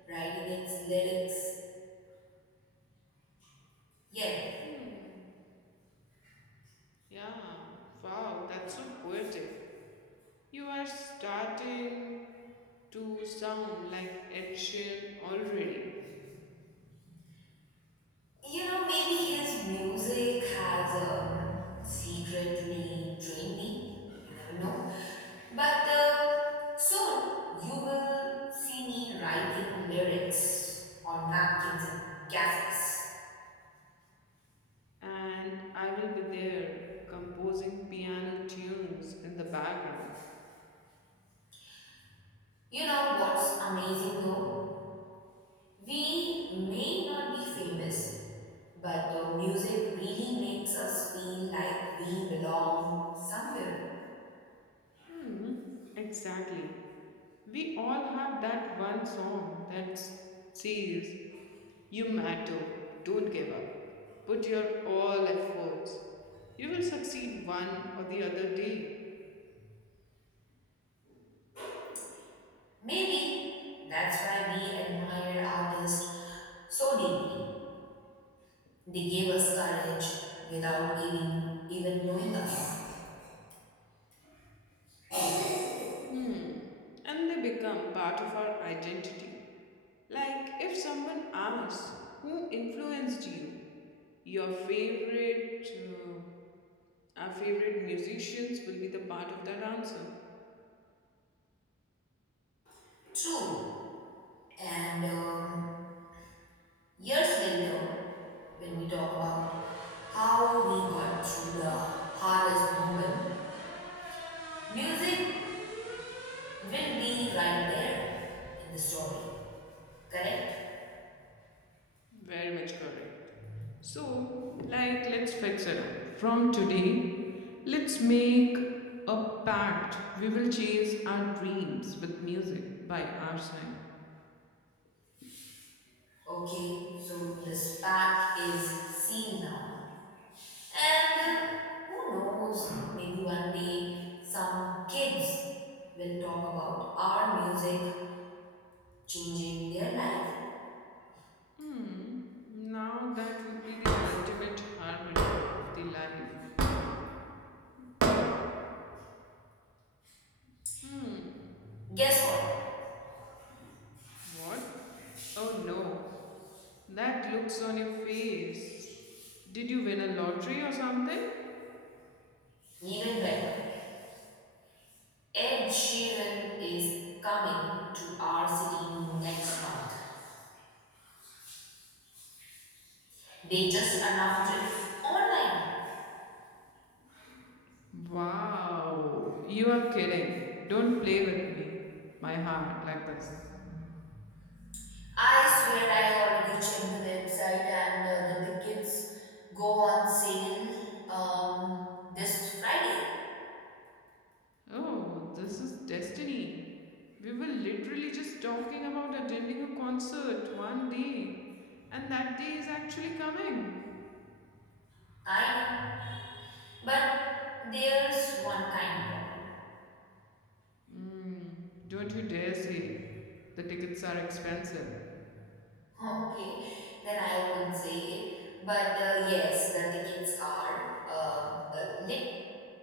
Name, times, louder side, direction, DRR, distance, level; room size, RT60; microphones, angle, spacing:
voice 1, 0.1-1.5 4.1-4.5 8.8-8.9 16.3-16.4 17.0-17.1 18.4-26.4 26.8-32.0 32.3-33.0 41.6-41.9 42.7-44.7 45.8-48.1 48.7-53.8 55.0-55.1 71.0-71.2 71.5-72.0 72.8-73.4 73.8-76.4 76.7-77.4 78.9-80.2 80.4-83.3 85.1-86.3 102.7-102.8 103.0-103.6 104.6-105.6 106.1-106.2 107.0-107.9 108.6-109.7 110.1-113.3 114.7-115.3 116.6-118.1 118.6-119.3 120.1-120.6 123.5-123.7 135.2-135.6 136.2-139.8 140.3-141.5 141.9-144.0 144.3-145.4 145.9-147.9 149.1-150.3 153.6-153.8 160.7-161.0 161.9-162.6 163.1-163.7 164.0-164.5 165.0-165.4 166.5-166.6 168.8-169.3 172.7-173.9 175.3-180.3 181.2-181.7 182.2-182.6 183.1-185.9 187.1-187.3 193.6-194.0 194.6-201.8 202.1-203.0 215.2-217.2 217.6-219.5 225.9-232.2, equal, 40° left, -10 dB, 0.9 m, -32 dB
voice 2, 4.6-5.4 7.1-9.5 10.5-12.2 12.9-15.9 20.7-20.9 22.1-22.3 23.0-23.1 24.0-24.1 35.0-40.1 55.1-55.6 56.0-56.8 57.5-60.1 60.6-61.1 61.9-62.7 63.0-63.6 64.3-66.0 66.6-68.9 86.1-86.6 87.0-89.4 90.1-91.9 92.2-93.6 94.3-96.3 97.2-100.1 122.1-123.1 123.8-128.6 129.1-133.8 151.6-157.0 157.8-157.9 160.8-161.6 163.6-163.7 164.3-165.0 165.3-166.0 166.9-168.9 169.5-171.3 187.2-187.4 187.9-191.8 192.2-193.3 204.7-206.7 207.2-211.3 211.9-213.8 220.9-222.9 223.6-224.9, left 3 dB, 90° left, 3 dB, 0.3 m, -35 dB
sound 1, 107.9-120.2, equal, 35° right, 0.8 m, -45 dB
Hammer / Wood, 153.8-154.0 155.1-155.3 156.6-156.9 158.0-158.2, right 2 dB, 80° right, 0.3 m, -26 dB
3.5 x 2.0 x 2.3 m, 2.4 s
head